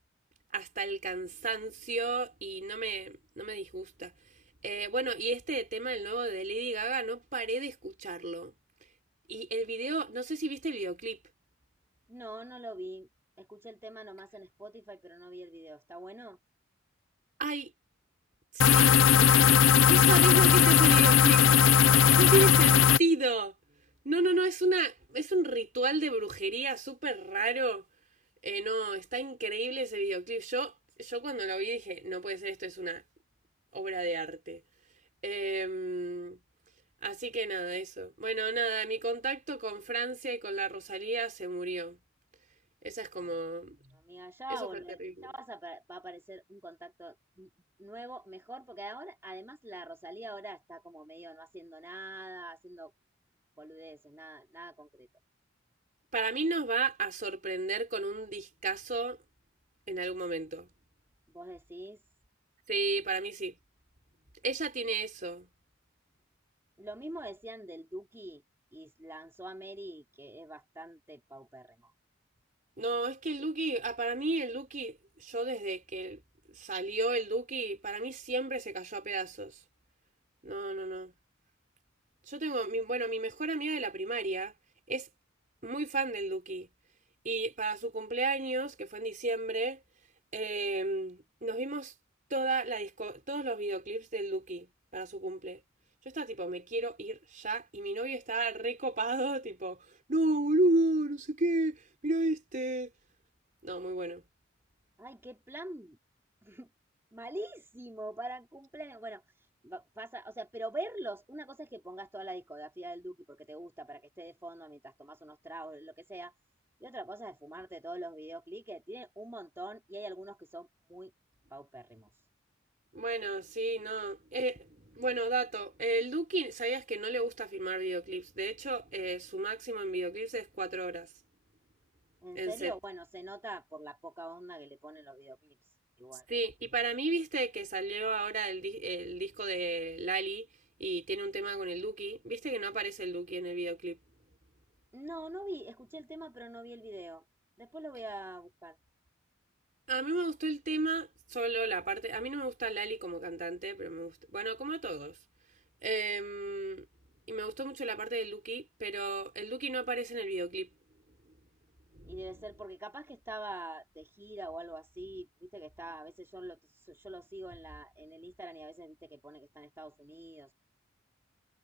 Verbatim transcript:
hasta el cansancio y no me, no me disgusta. Eh, bueno, y este tema, el nuevo de Lady Gaga, no paré de escucharlo. Y el video, no sé si viste el videoclip. No, no lo vi. Escuché el tema nomás en Spotify, pero no vi el video. ¿Está bueno? Ay, sí. No tiene sentido. No, no, no, es una, es un ritual de brujería súper raro. Eh, no, está increíble ese videoclip. Yo, yo cuando lo vi dije, no puede ser, esto es una obra de arte. Eh, así que nada, eso. Bueno, nada, mi contacto con Francia y con la Rosalía se murió. Esa es como... Amiga, ya, va, volver, ya vas a, va a aparecer un contacto nuevo, mejor, porque ahora, además la Rosalía ahora está como medio no haciendo nada, haciendo boludeces, nada, nada concreto. Para mí nos va a sorprender con un discazo en algún momento. ¿Vos decís? Sí, para mí sí. Ella tiene eso. Lo mismo decían del Duki y lanzó a Mary, que es bastante paupérrimo. No, es que el Duki, ah, para mí el Duki, yo desde que salió el Duki, para mí siempre se cayó a pedazos. No, no, no. Yo tengo, mi, bueno, mi mejor amiga de la primaria es muy fan del Duki. Y para su cumpleaños, que fue en diciembre, eh, nos vimos toda la disco, todos los videoclips del Duki para su cumple. Yo estaba tipo, me quiero ir ya. Y mi novio estaba recopado, tipo, no, boludo, no sé qué, mira este. No, muy bueno. Ay, qué plan malísimo para cumpleaños. Bueno, pasa, o sea, pero verlos, una cosa es que pongas toda la discografía del Duki porque te gusta, para que esté de fondo mientras tomas unos tragos, lo que sea. Y otra cosa es fumarte todos los videoclips, que tienen un montón y hay algunos que son muy paupérrimos. Bueno, sí, no. Eh, bueno, dato. El Duki, ¿sabías que no le gusta filmar videoclips? De hecho, eh, su máximo en videoclips es cuatro horas. ¿En, ¿En serio? Set. Bueno, se nota por la poca onda que le ponen los videoclips. Igual. Sí, y para mí, viste que salió ahora el, el disco de Lali y tiene un tema con el Duki. ¿Viste que no aparece el Duki en el videoclip? No, no vi. Escuché el tema, pero no vi el video. Después lo voy a buscar. A mí me gustó el tema, solo la parte... A mí no me gusta Lali como cantante, pero me gusta... Bueno, como a todos. Eh, y me gustó mucho la parte del Duki, pero el Duki no aparece en el videoclip. Y debe ser porque capaz que estaba de gira o algo así. Viste que está... A veces yo lo, yo lo sigo en la en el Instagram y a veces viste que pone que está en Estados Unidos.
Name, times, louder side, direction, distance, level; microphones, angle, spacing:
voice 1, 0.5-4.1 4.6-8.5 9.3-11.2 17.4-17.7 18.5-19.5 19.9-21.6 22.2-23.5 24.0-27.8 28.4-30.7 31.0-33.0 33.7-34.6 35.2-36.4 37.0-42.0 42.8-43.8 45.0-45.3 56.1-59.2 59.9-60.7 62.7-63.6 64.4-65.5 72.8-76.2 76.6-79.5 80.4-81.1 82.3-84.5 84.9-85.1 85.6-86.7 87.2-89.8 90.3-91.9 92.3-95.6 96.1-102.9 103.6-104.2 122.9-131.1 132.3-132.7 136.3-140.5 140.8-144.0 149.9-155.1 155.8-156.8 157.3-160.7 162.0-162.2, right 2 dB, 40° right, 4.3 m, -33 dB
voice 2, 12.1-13.1 13.4-16.4 43.2-43.3 43.9-47.5 47.8-52.9 53.6-55.1 61.3-62.0 66.8-68.4 68.7-71.9 105.0-106.0 106.4-106.7 107.1-116.3 116.8-121.1 121.5-122.1 132.2-136.2 144.9-147.2 147.6-148.8 162.1-170.5, right 1 dB, 15° right, 3.3 m, -44 dB
sound 1, 18.6-23.0, left 8 dB, 85° left, 0.6 m, -19 dB
head